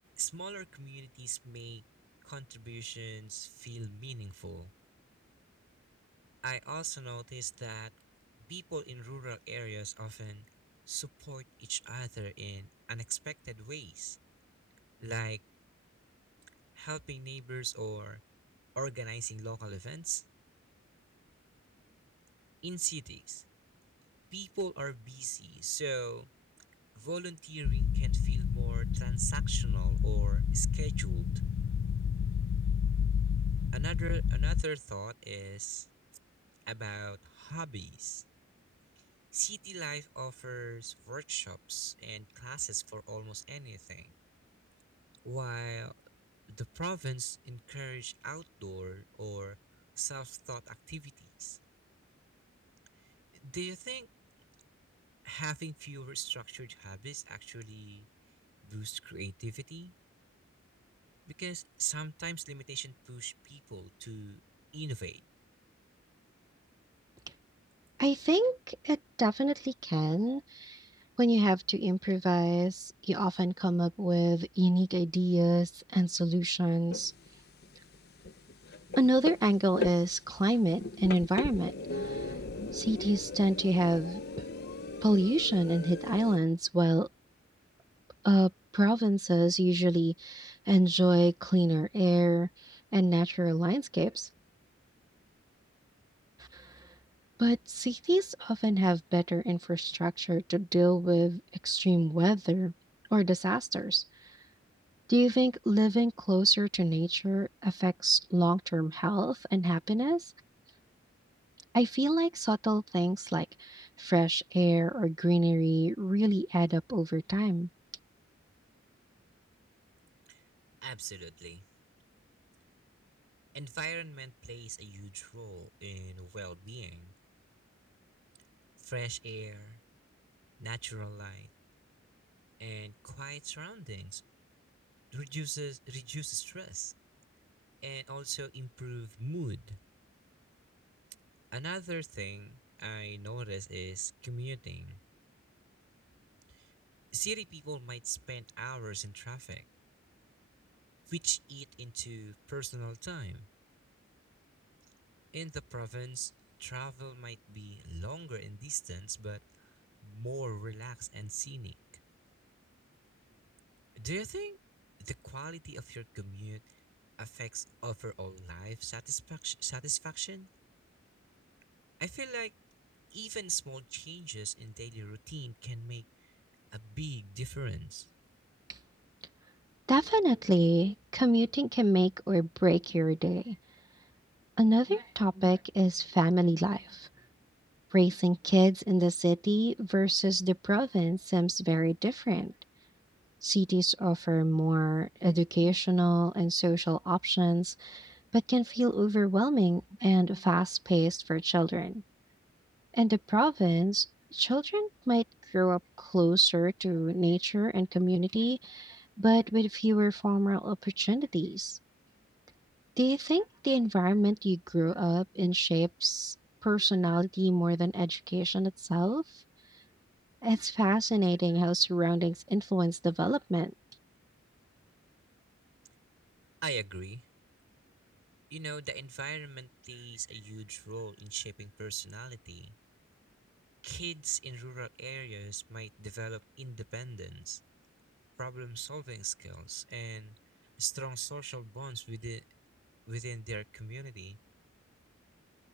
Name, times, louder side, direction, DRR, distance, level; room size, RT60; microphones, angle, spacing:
voice 1, 0.2-1.8 2.2-4.7 6.4-7.9 8.5-10.4 10.9-14.2 15.0-15.4 16.8-18.2 18.8-20.2 22.6-23.4 24.3-26.3 26.9-31.3 33.7-35.9 36.7-38.2 39.3-44.1 45.2-45.9 46.5-49.6 50.0-51.6 53.3-54.1 55.2-58.1 58.6-59.9 61.3-64.4 64.7-65.2 120.3-120.4 120.8-121.6 123.5-127.1 128.8-129.8 130.6-131.5 132.6-134.2 135.1-136.9 137.8-139.8 141.5-145.0 147.1-149.6 151.1-153.4 155.3-156.3 156.6-159.4 160.0-161.7 163.9-164.6 165.0-166.6 167.2-170.5 172.0-172.5 173.1-176.0 176.7-178.1 226.6-227.2 228.5-232.7 233.8-237.6 238.4-240.3 240.8-242.4 243.1-244.5, right 5 dB, 70° right, 4.6 m, -40 dB
sound 1, 27.6-34.6, left 7 dB, 70° left, 0.3 m, -30 dB
voice 2, 68.0-70.9 71.2-77.1 79.0-82.4 82.7-84.2 85.0-87.1 88.2-94.3 96.4-96.9 97.4-102.7 103.1-104.4 105.1-110.3 111.7-117.7 178.7-178.8 179.9-183.6 184.6-187.1 187.9-192.5 193.4-201.9 202.9-211.8 213.0-216.3 216.6-219.4 219.7-219.8 220.4-223.7, right 1 dB, 20° right, 1.1 m, -27 dB
Small server starting up, 76.9-77.4 77.6-86.4, left 3 dB, 55° left, 1.1 m, -37 dB
open air
head